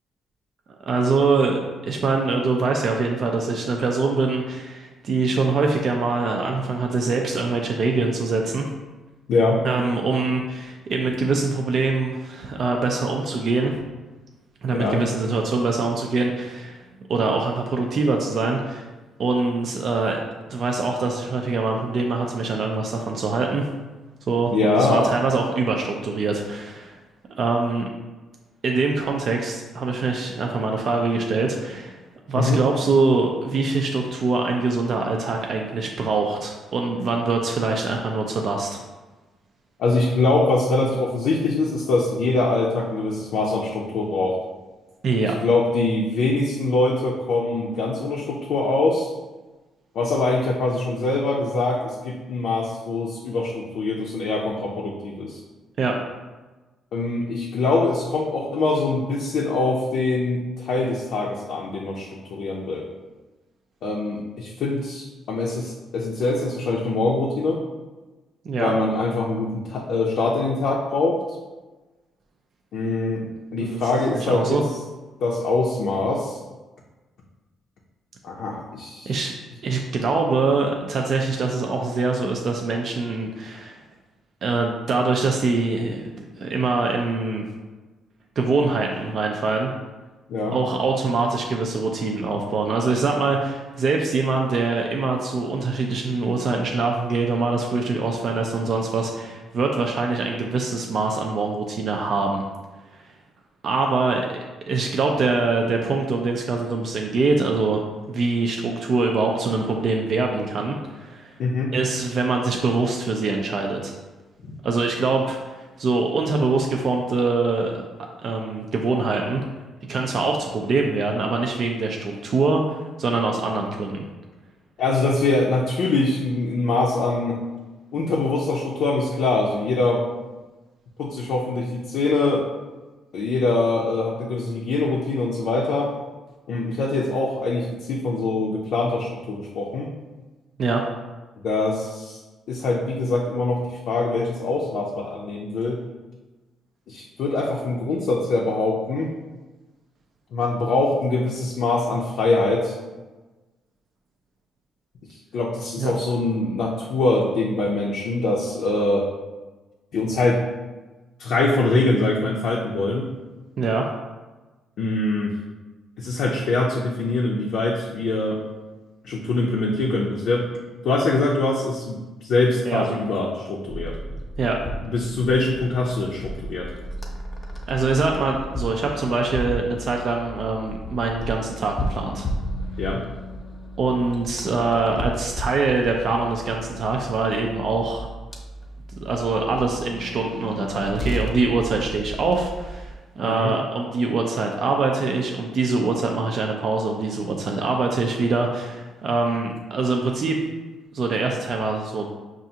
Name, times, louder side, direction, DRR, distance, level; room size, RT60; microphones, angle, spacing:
voice 1, 0.9-8.7 9.6-13.7 14.6-16.8 17.1-18.9 19.2-20.2 20.5-23.7 24.3-27.0 27.3-27.9 28.6-32.0 32.3-38.8 45.0-45.3 55.8-56.0 68.4-68.7 73.6-73.8 74.1-74.6 79.1-79.4 79.6-83.8 84.4-87.4 88.4-89.7 90.5-102.4 103.6-104.4 104.7-107.8 108.1-111.3 111.7-113.9 114.6-117.8 118.2-119.4 119.9-124.1 140.6-140.8 155.8-155.9 163.6-163.9 172.7-172.8 174.4-174.6 177.7-182.3 183.8-188.1 189.0-200.4 200.9-202.1, right 3 dB, 55° right, 1 dB, 0.4 m, -24 dB
voice 2, 9.3-9.6 14.7-15.0 24.5-25.1 32.3-32.6 39.8-44.4 45.2-49.1 49.9-55.4 56.9-62.9 63.8-67.6 68.5-71.4 72.7-74.6 75.2-76.4 78.2-79.1 90.3-90.6 111.4-111.7 114.4-114.6 124.8-127.4 127.9-130.0 131.0-132.5 133.1-135.9 136.5-139.9 141.4-142.2 142.5-145.8 146.9-149.1 150.3-152.8 155.3-159.1 159.9-160.4 161.2-163.1 164.8-165.3 166.0-168.4 169.0-170.6 170.8-174.0 174.8-176.7 182.8-183.0 193.2-193.5, left 2 dB, 75° left, -3 dB, 0.5 m, -23 dB
sound 1, 173.7-193.0, equal, 20° left, 0.7 m, -34 dB
5.4 x 2.4 x 2.8 m, 1.2 s
cardioid pair, 90°, 0 cm